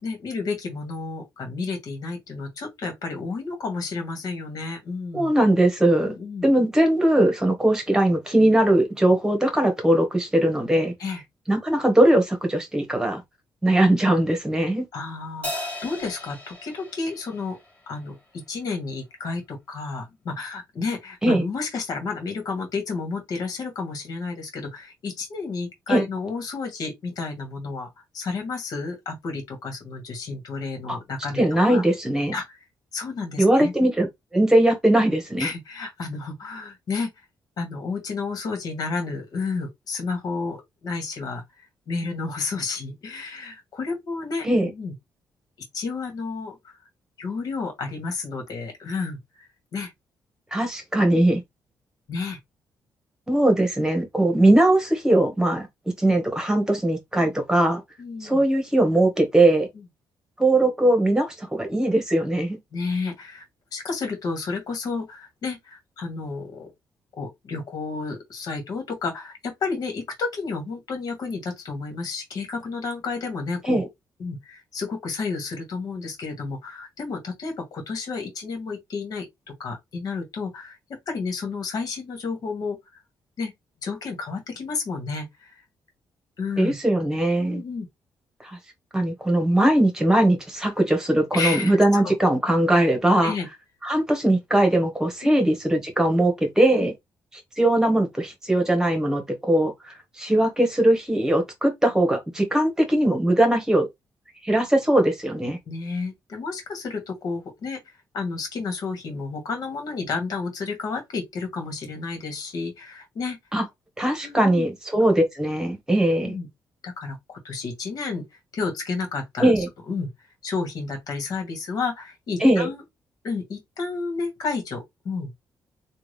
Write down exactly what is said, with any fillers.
ね、見るべきものが見れていないっていうのは、ちょっとやっぱり多いのかもしれませんよね。うん。そうなんです。うん。でも全部その公式 ライン も気になる情報だから登録してるので、ええ。なかなかどれを削除していいかが悩んじゃうんですね。ああ、どうですか？時々その、あの、いちねんにいっかいとか、ま、ね、ま、ええ、もしかしたらまだ見るかもっていつも思っていらっしゃるかもしれないですけど、いちねんにいっかいええ。の大掃除みたいなものはされます？アプリとかその受信トレイのあ、し中身てないとか。ですね。あ、そうなんで言われすね。てみて全然やってないですね。あの、ね、あの、お家の大掃除ならぬ、うん、スマホないしはメールのお掃除。これもね、ええ、うん、一応あの、容量ありますので、うん、ね、確かに。ね、そうですね。こう見直す日を、まあ、いちねんとか半年にいっかいとか、うん、そういう日を設けて、うん、登録を見直した方がいいですよね。ね、もしかするとそれこそ、ね、あの、こう旅行サイトとか、やっぱりね、行く時には本当に役に立つと思いますし、計画の段階でもね、ええ、こう、うん、すごく左右すると思うんですけれども、でも例えば今年はいちねんも行っていないとかになると、やっぱりね、その最新の情報もね、条件変わってきますもんね。うん。ですよね。うんうん。確かにこの毎日毎日削除するこの無駄な時そう。間を考えれば、ええ。半年にいっかいでもこう整理する時間を設けて、必要なものと必要じゃないものってこう仕分けする日を作った方が、時間的にも無駄な日を減らせそうですよね。ね。で、もしかするとこうね、あの好きな商品も他のものにだんだん移り変わっていってるかもしれないですし、ね。あ、確かうん。にそうですね。ええ。うん。だから今年いちねん手をつけなかった、そええ、の、うん、商品だったりサービスは一ええ。旦うん、一旦ね、解除、うん、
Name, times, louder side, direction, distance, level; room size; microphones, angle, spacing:
voice 1, 0.0-5.3 6.0-6.5 11.0-11.2 14.9-17.6 17.9-27.9 28.1-31.4 31.7-31.8 32.3-32.6 32.9-33.7 35.4-37.2 37.6-44.9 45.7-46.8 47.2-49.9 52.1-52.4 55.1-55.3 57.2-57.3 58.0-58.4 62.7-63.4 63.7-66.7 67.2-73.9 74.2-82.8 83.4-83.5 83.8-85.6 86.4-86.7 87.4-87.9 89.6-89.7 91.3-92.1 93.2-93.5 95.2-95.4 96.8-96.9 105.6-107.8 108.1-113.4 114.2-114.7 116.2-116.5 116.8-118.2 118.5-119.5 119.9-120.1 120.4-122.8 123.2-125.3, left 4 dB, 60° left, 1.8 m, -31 dB
voice 2, 5.1-6.1 6.4-10.9 11.5-13.2 13.6-14.8 21.2-21.4 25.9-26.0 30.9-31.0 31.3-32.3 33.4-34.1 34.3-35.5 44.4-44.7 50.5-51.4 53.3-55.7 56.0-57.8 58.2-59.7 60.4-62.6 73.6-73.9 86.6-87.6 88.4-88.6 88.9-93.3 93.8-96.9 97.6-103.9 104.4-105.6 113.5-113.6 114.0-116.3 119.4-119.7 122.4-122.7, right 1 dB, 10° right, 1.4 m, -20 dB
Crash cymbal, 15.4-18.1, left 1 dB, 20° left, 1.5 m, -36 dB
3.5 x 2.5 x 3.3 m
cardioid pair, 125°, 7 cm